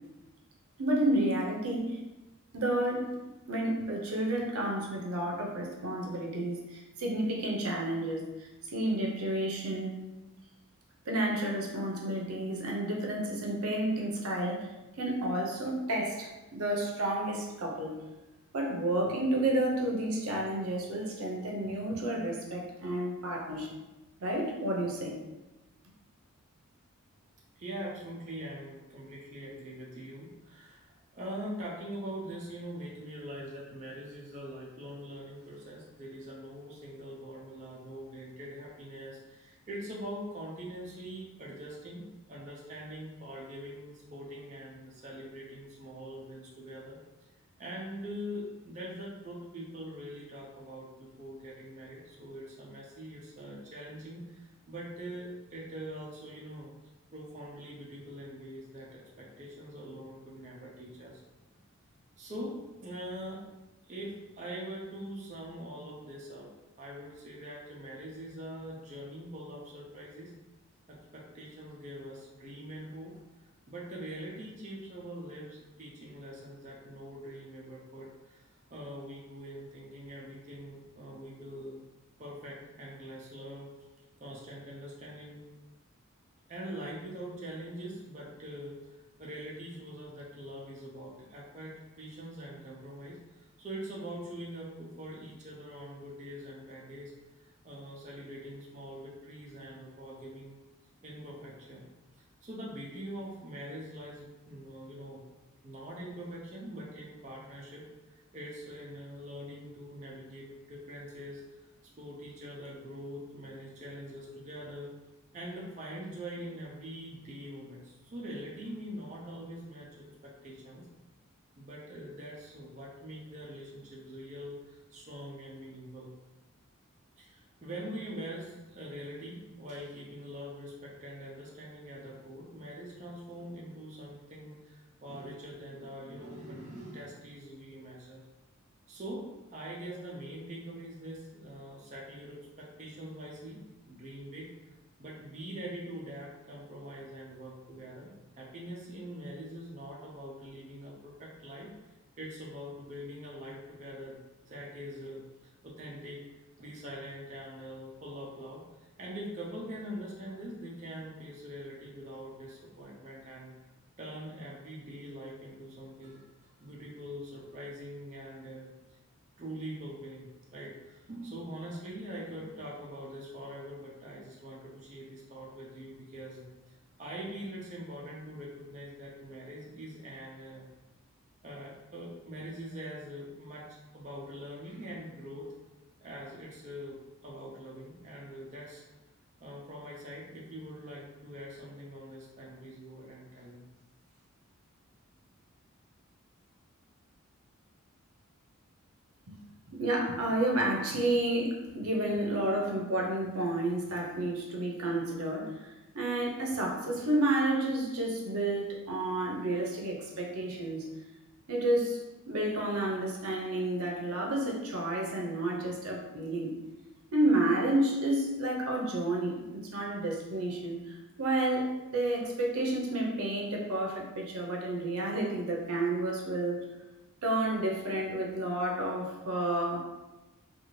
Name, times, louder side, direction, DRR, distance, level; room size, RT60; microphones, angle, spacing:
voice 1, 0.8-2.0 2.5-3.1 3.5-10.0 11.1-14.7 15.0-18.0 18.5-23.8 24.2-25.2 199.3-199.4 199.7-210.9 211.5-212.0 212.3-216.5 217.1-226.6 227.2-229.9, right 1 dB, 85° right, -1 dB, 0.6 m, -31 dB
voice 2, 27.6-47.0 47.6-56.7 57.1-61.2 62.2-63.4 63.9-66.5 66.8-70.3 70.9-73.2 73.7-81.8 82.2-83.7 84.2-85.4 86.5-97.1 97.4-100.6 101.0-101.9 102.4-105.2 105.6-107.9 108.3-111.4 112.0-114.9 115.3-119.9 120.2-120.9 121.6-126.1 127.2-138.2 138.9-144.5 145.0-151.7 152.2-155.2 155.6-156.2 156.6-158.6 159.0-163.5 164.0-166.2 166.6-168.7 169.4-180.7 181.4-185.5 186.0-187.0 187.2-188.8 189.4-193.6, equal, 35° right, -4 dB, 0.4 m, -43 dB
2.6 x 2.3 x 3.0 m, 1.1 s
head